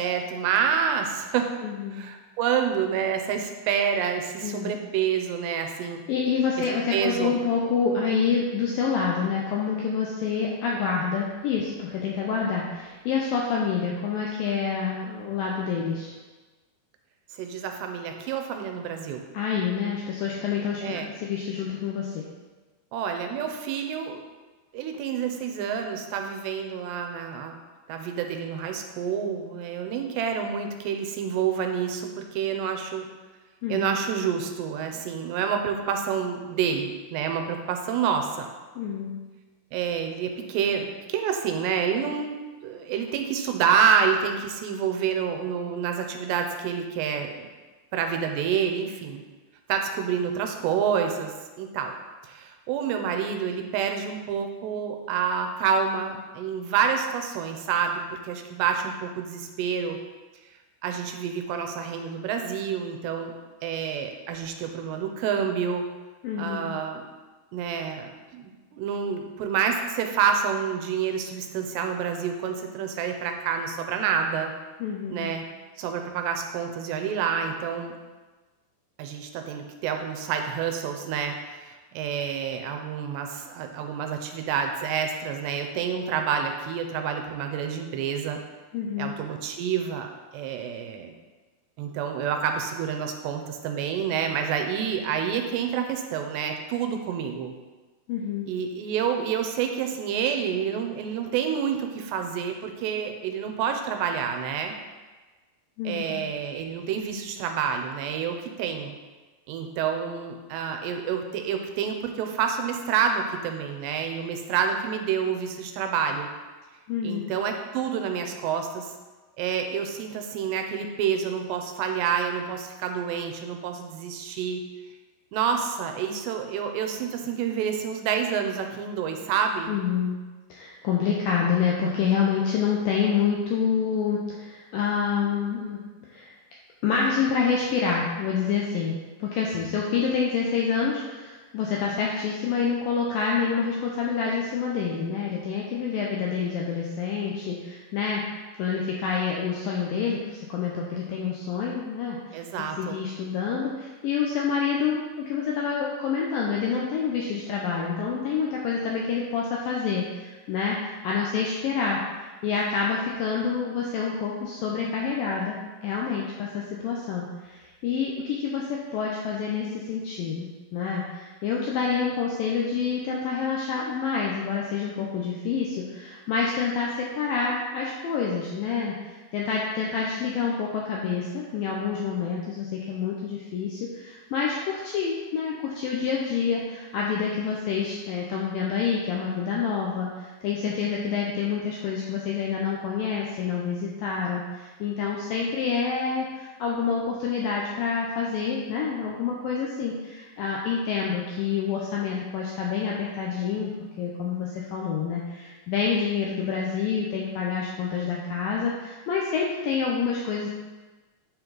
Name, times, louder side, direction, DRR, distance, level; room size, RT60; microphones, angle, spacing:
voice 1, 0.0-1.5 1.9-6.0 6.9-7.4 17.3-19.2 20.8-21.1 22.9-24.2 24.7-27.6 27.9-33.1 33.7-38.5 39.7-47.5 47.9-49.2 49.7-51.9 52.2-60.0 60.8-63.3 63.6-65.9 66.4-67.0 67.5-74.5 75.1-75.4 75.8-78.0 79.0-88.4 89.0-91.1 91.8-97.5 98.5-104.8 105.8-109.0 109.5-116.3 117.0-118.9 119.4-124.6 125.3-129.7 152.3-153.0, right 7 dB, 85° right, 5 dB, 2.8 m, -28 dB
voice 2, 1.6-2.0 4.4-4.7 6.1-16.1 19.3-22.3 33.6-33.9 38.8-39.2 66.2-66.7 74.8-75.3 88.7-89.2 98.1-98.5 105.8-106.2 116.9-117.4 129.7-130.1 130.5-136.3 136.8-139.0 139.2-148.2 148.6-162.0 162.4-165.6 165.8-203.7 204.0-210.5, left 6 dB, 85° left, -2 dB, 2.0 m, -27 dB
9.4 x 4.5 x 3.9 m, 1.3 s
omnidirectional pair, 4.9 m